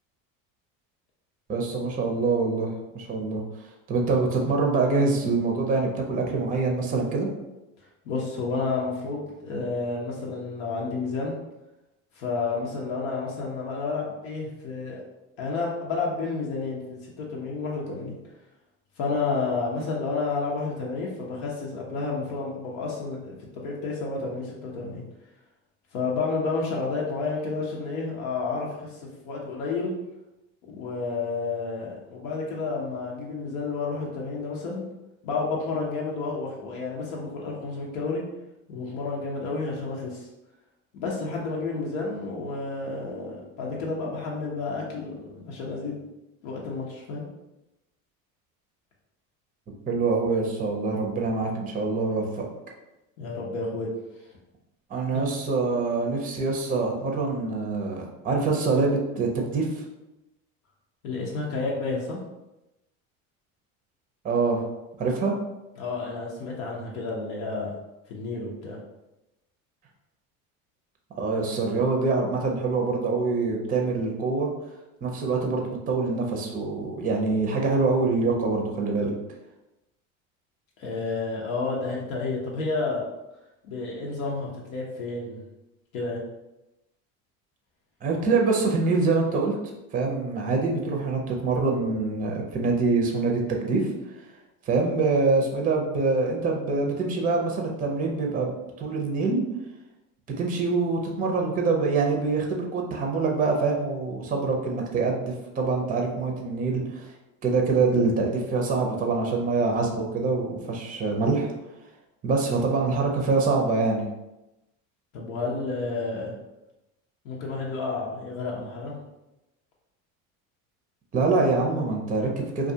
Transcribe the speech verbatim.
بس ما شاء الله والله، ما شاء الله. طب انت بتتمرن بقى جاهز للموضوع ده؟ يعني بتاكل اكل معين مثلا كده؟ بص، هو انا المفروض آه مثلا لو عندي ميزان، فمثلا لو انا مثلا انا بلعب ايه في، انا بلعب بين ميزانين في ستة وتمانين و واحد وتمانين. فانا مثلا لو انا هلعب واحد وتمانين فبخسس قبلها، المفروض ببقى اصلا في الطبيعي بتاعي سبعة وتمانين ستة وتمانين. فبعمل بقى بمشي على دايت معين كده عشان ايه اعرف اخس في وقت قليل. و... وبعد كده اما اجيب الميزان اللي هو واحد وتمانين ده مثلا، بقعد بتمرن جامد و... و... يعني مثلا باكل ألف وخمسمية كالوري وبتمرن جامد قوي عشان اخس، بس لحد ما اجيب الميزان. وبعد كده بقى بحمل بقى اكل عشان ازيد وقت الماتش، فاهم؟ طب حلو قوي يا اسطى والله، ربنا معاك ان شاء الله ويوفقك. يا رب يا اخويا. انا لسه نفسي لسه اتمرن. آه، عارف لسه لعبة تجديف؟ اللي اسمها كاياك باين، صح؟ اه، عارفها. اه، انا سمعت عنها كده، اللي هي في النيل وبتاع. اه يس، الرياضة دي عامة حلوة برضه أوي، بتعمل قوة في نفس الوقت، برضه بتطول النفس، ويعني حاجة حلوة أوي للياقة برضه، خلي بالك. اه، آه، ده انت ايه؟ طب هي ب- ايه نظامها؟ بتتلعب فين كده؟ هي بتلعب بس في النيل زي ما انت قلت، فاهم؟ عادي بتروح هناك تتمرن في نادي اسمه نادي التجديف، فاهم؟ ب- اسمه ايه ده، ب... انت ب... بتمشي بقى، مثلا التمرين بيبقى بطول النيل، بتمشي وتتمرن وكده، ب- يعني بيختبر قوة تحملك بقى، فاهم؟ وصبرك انك تقدف. طبعا انت عارف مية النيل كده كده التقديف فيها صعب طبعا، عشان مية عذبة وكده ومفيهاش ملح، بس فطبعا الحركة فيها صعبة يعني. طب وهل آه، ممكن واحد يقع يغرق ولا حاجة؟ لا لا يا عم، ما انت ركب كده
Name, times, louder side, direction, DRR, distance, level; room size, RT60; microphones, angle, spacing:
voice 1, 1.5-3.4 3.9-7.3 49.9-52.5 54.9-59.8 64.2-64.6 65.0-65.3 71.2-74.5 75.0-79.1 88.0-89.6 89.9-93.9 94.7-99.4 100.4-107.1 107.4-111.5 112.2-114.1 121.1-122.7, right 3 dB, 20° right, 1 dB, 0.5 m, -25 dB
voice 2, 8.1-11.4 12.1-15.0 15.4-18.2 19.0-25.0 25.9-29.9 30.7-34.8 35.2-38.2 38.7-40.3 40.9-46.0 46.4-47.3 53.2-53.9 55.1-55.2 61.0-62.2 65.8-67.7 68.1-68.8 80.8-83.0 83.6-85.4 85.9-86.2 115.1-116.3 117.2-119.0, left 3 dB, 85° left, -3 dB, 0.7 m, -30 dB
2.4 x 2.3 x 2.7 m, 0.95 s
supercardioid pair, 90°, 41 cm